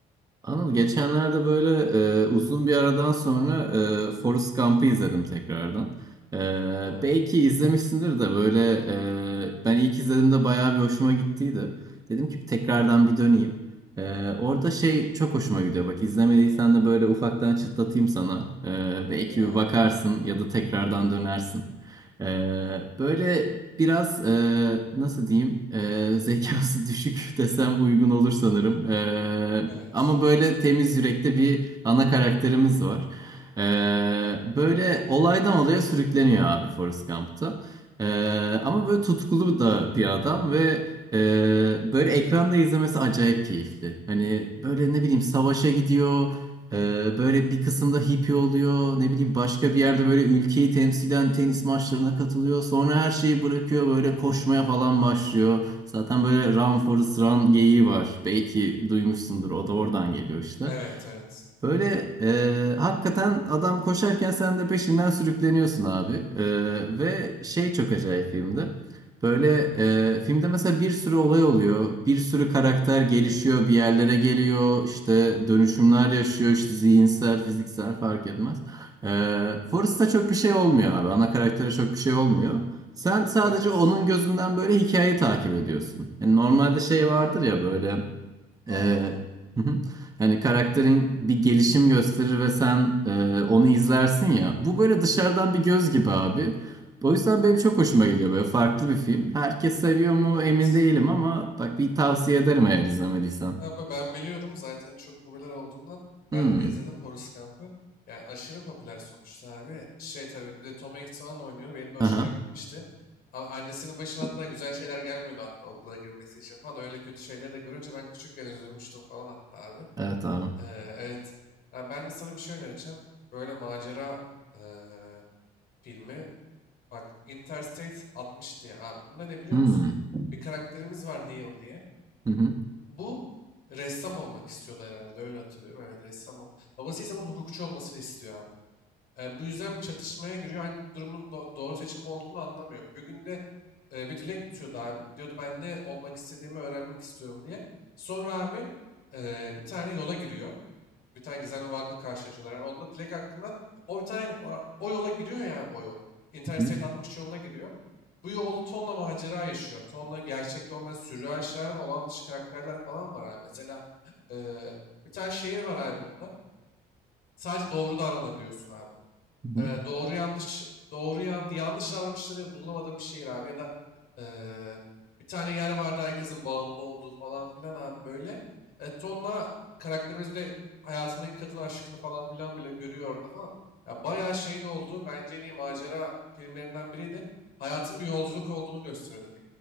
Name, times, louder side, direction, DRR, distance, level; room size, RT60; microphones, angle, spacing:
voice 1, 0.4-5.9 6.3-11.7 12.1-13.6 14.0-23.5 23.8-37.6 38.0-40.8 41.1-46.4 46.7-60.7 61.6-68.7 69.2-82.6 83.0-88.1 88.7-89.1 89.6-96.7 97.0-103.6 106.3-106.7 112.0-112.3 120.0-120.5 129.5-130.3 132.3-132.6 156.6-156.7 169.4-169.7, right 3 dB, 20° right, 5 dB, 1.2 m, -23 dB
voice 2, 19.3-19.8 29.7-30.1 60.6-61.4 69.4-69.7 83.4-83.8 87.1-87.4 88.7-89.2 100.3-100.8 103.6-106.0 106.3-107.7 108.1-112.8 113.3-119.8 120.6-121.2 121.7-123.0 123.3-124.2 124.5-125.2 125.8-126.3 126.9-127.0 127.3-129.6 130.4-131.8 132.9-133.2 133.7-136.4 136.8-138.5 139.2-143.4 143.9-147.6 148.0-148.6 149.1-150.5 151.2-153.5 153.9-156.0 156.3-157.7 158.2-163.8 164.3-164.7 165.1-166.3 167.4-168.9 169.6-173.7 174.2-174.8 175.3-178.4 178.8-179.5 179.8-180.5 180.8-183.5 183.9-187.2 187.6-189.5, left 3 dB, 60° left, 0 dB, 3.6 m, -37 dB
14.0 x 8.0 x 3.6 m, 1.1 s
cardioid pair, 110°, 17 cm